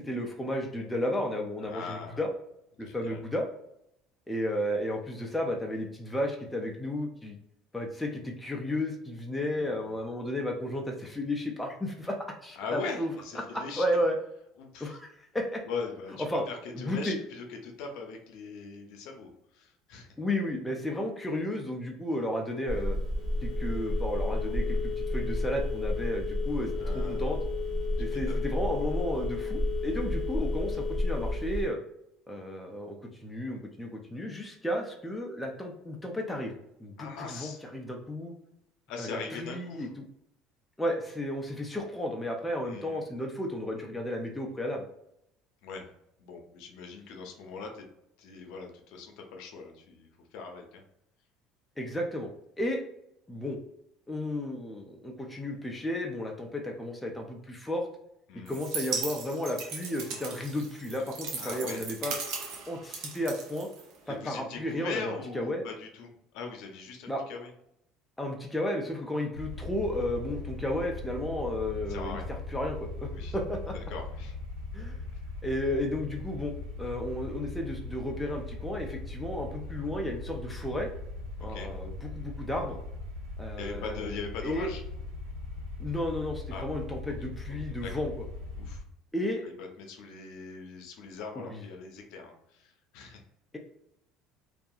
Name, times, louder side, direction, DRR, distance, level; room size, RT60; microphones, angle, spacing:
voice 1, 0.0-2.3 2.8-3.4 4.3-7.4 7.7-14.2 14.8-15.6 16.2-16.5 16.7-17.2 20.2-23.0 23.4-27.4 28.0-31.8 32.3-36.5 36.8-38.3 39.0-40.1 40.8-44.9 51.8-52.3 52.6-52.8 53.3-53.6 54.1-57.9 58.5-62.1 62.7-63.7 64.1-65.6 67.1-67.2 68.2-72.2 72.5-73.7 74.7-75.0 75.4-76.5 76.8-80.9 81.4-82.8 83.4-84.1 84.4-84.7 85.8-88.2 89.1-89.4 91.4-91.6, left 1 dB, 5° left, 0 dB, 0.3 m, -33 dB
voice 2, 1.6-2.2 2.9-3.2 9.4-10.0 12.6-14.0 14.6-15.0 15.7-20.2 26.7-27.2 28.1-28.4 37.0-37.6 38.9-39.9 42.6-43.1 45.6-45.8 46.2-47.8 48.2-50.8 58.3-58.6 61.4-61.8 64.1-67.5 71.9-72.4 73.1-73.3 73.6-74.3 81.4-81.7 83.6-84.8 86.5-86.6 87.1-87.3 87.8-88.0 88.6-88.8 89.4-93.2, left 4 dB, 65° left, 3 dB, 0.6 m, -41 dB
Telephone, 22.7-31.7, left 2 dB, 35° right, 1.4 m, -30 dB
sound 1, 58.5-64.2, right 5 dB, 60° right, 0.6 m, -37 dB
sound 2, 69.3-88.8, left 2 dB, 80° right, 1.1 m, -39 dB
2.7 x 2.3 x 2.3 m, 0.77 s
cardioid pair, 170°, 0 cm